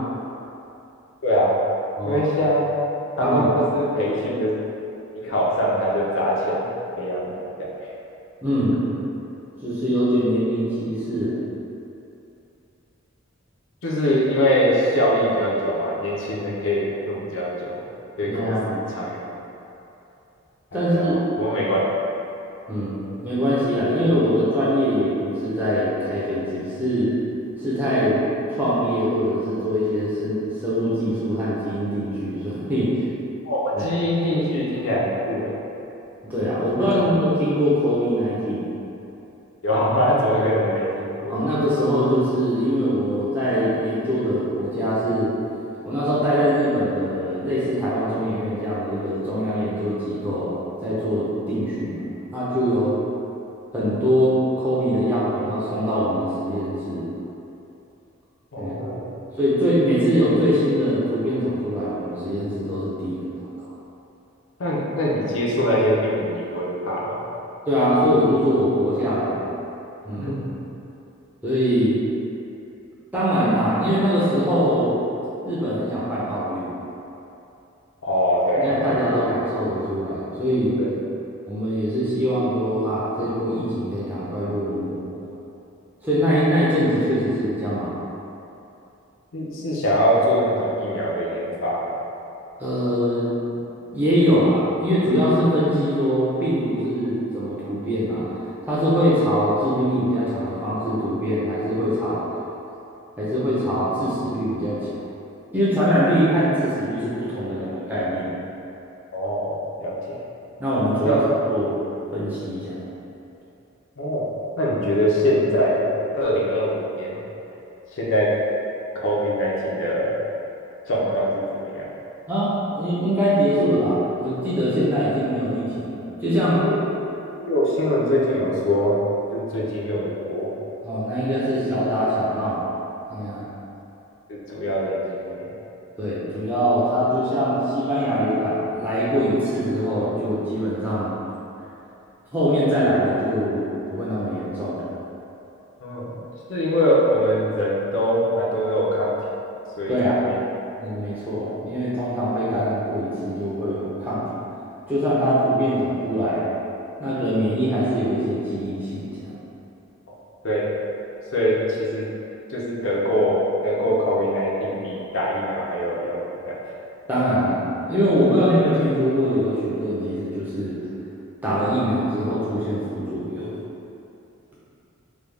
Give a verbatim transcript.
对啊，因为现在他们不是培训，就是你考上他就砸钱培养你这样。嗯，就是有点年龄歧视。就是因为效益比较久嘛，年轻人可以用比较久，对公司哦，长远还但是比较好。不过没关系，嗯，没关系啦，因为我的专业也不是在开飞机，是是在创业或者是做一些生生物技术和基因定序，所以哦，基因定序听起来很酷诶，对啊，我不知道你有没有听过 COVID 十九。有啊，怎么可能没听过？哦，那个时候就是因为我在研究的国家是，我那时候待在日本的类似台湾中研院这样的一个中央研究机构，在做定序嘛，那就有很多 COVID 的样本要送到我们实验室，哎，哦，所以最每次有最新的突变种出来，我们实验室都是第一个报告。那那你接触那些病毒，你不会怕吗？对啊，所以我就说我活下来了，嗯，所以当然啦，因为那个时候日本很想办奥运嘛，哦，应该对，大家都感受得出来，所以对，我们也是希望说啊，这一波疫情可以赶快落幕，所以那一那一阵子确实是比较忙。是是想要做那种疫苗的研发吗？呃，也有啦，因为主要是分析说病毒是怎么突变啊，它是会朝致病力比较强的方式突变，还是会朝还是会朝致死率比较强？因为传染率和致死率是不同的两个概念。哦，了解。那我们主要是做分析这样。哦，那你觉得现在二零二五年，现在 COVID 十九 的状况是怎么样？啊，应应该结束了吧？我记得现在已经没有疫情了，就像有新闻最近有说，就最近又很多，哦，那应该是小打小闹。哎呀，就主要的疾病。对，主要它就像西班牙流感来过一次之后，就基本上后面再来的就不会那么严重了。嗯，是因为我们人都蛮多都有抗体，所以对啊，才会嗯，没错，因为通常被感染过一次就会有抗体，就算它突变种出来，那个免疫还是有一些记忆性这样。对，所以其实就是得过得过 COVID 十九 比打疫苗还有用，这样。当然啦，因为我不知道你有没有听说过一个学论，其实就是打了疫苗之后出现副作用。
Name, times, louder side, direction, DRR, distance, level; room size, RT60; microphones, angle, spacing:
voice 1, 1.2-1.6 2.0-2.7 3.2-4.5 5.1-6.7 7.0-7.7 13.8-17.8 18.2-19.2 20.7-21.1 21.4-21.8 33.4-35.5 36.8-37.1 39.6-41.4 58.5-59.1 64.6-67.2 68.0-68.2 70.2-70.5 78.0-78.8 79.0-79.2 80.8-80.9 89.3-92.0 109.1-110.2 111.0-111.2 114.0-114.3 114.6-115.9 116.1-117.2 117.9-118.3 118.9-120.1 120.9-121.8 126.6-126.8 127.3-129.0 129.3-130.5 134.3-135.5 145.8-146.2 146.5-149.2 149.8-150.4 160.1-160.2 160.4-160.7 161.3-162.0 162.5-166.2 166.5-166.6, equal, 70° left, -4 dB, 0.6 m, -23 dB
voice 2, 3.2-3.5 8.4-8.8 9.6-11.4 18.3-18.7 20.7-21.1 22.7-27.1 27.6-28.2 28.6-33.0 33.7-33.9 36.3-38.7 41.3-45.3 45.8-52.0 52.3-52.9 53.7-57.1 58.6-58.7 59.4-63.7 67.7-69.5 70.0-70.4 71.4-72.0 73.1-75.0 75.4-76.7 78.6-80.8 81.5-85.3 86.0-88.0 92.6-93.3 93.9-102.2 103.2-105.0 105.5-108.3 110.6-111.2 111.5-111.8 112.1-112.8 122.3-126.6 130.8-132.7 133.1-133.5 136.0-141.2 142.3-144.9 149.9-150.2 150.8-154.2 154.9-156.5 157.0-159.4 167.1-170.8 171.4-173.6, equal, 10° right, -10 dB, 0.6 m, -22 dB
3.6 x 2.2 x 3.3 m, 2.8 s
head